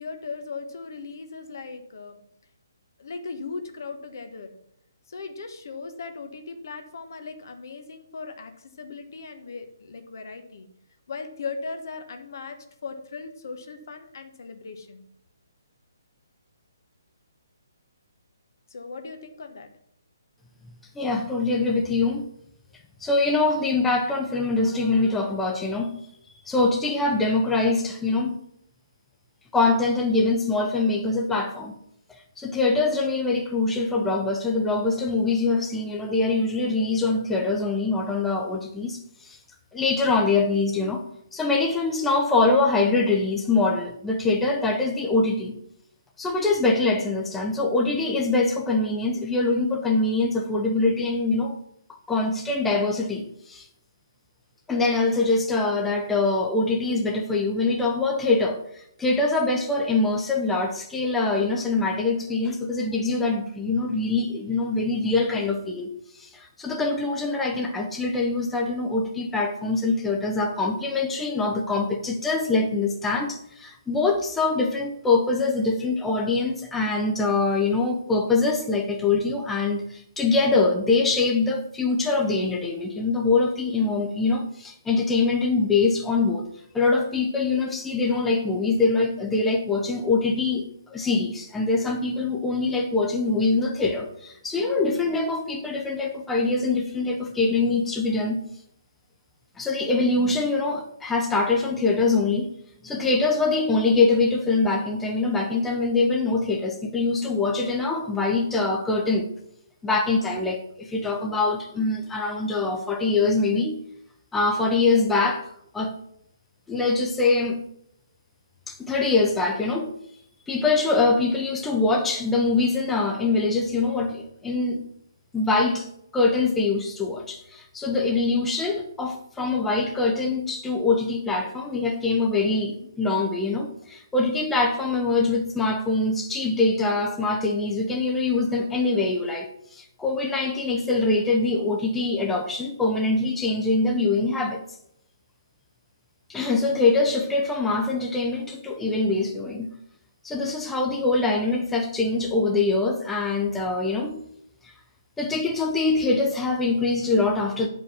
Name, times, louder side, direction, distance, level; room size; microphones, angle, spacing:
voice 1, 0.0-2.2 3.0-4.5 5.1-10.7 11.1-15.0 18.7-19.7, left 4 dB, 60° left, 1.3 m, -38 dB
voice 2, 21.0-22.3 23.0-25.9 26.5-28.4 29.5-31.7 32.4-39.4 39.7-41.0 41.3-45.5 46.2-51.6 51.9-53.7 54.7-65.9 66.2-86.5 86.7-98.4 99.6-102.5 102.8-109.2 109.8-113.8 114.3-116.0 116.7-117.6 118.7-119.9 120.5-124.8 125.3-125.9 126.1-144.6 146.3-149.7 150.2-154.2 155.2-157.7, left 3 dB, 5° left, 0.9 m, -24 dB
9.5 x 5.3 x 5.7 m
figure-of-eight pair, 140°, 2 cm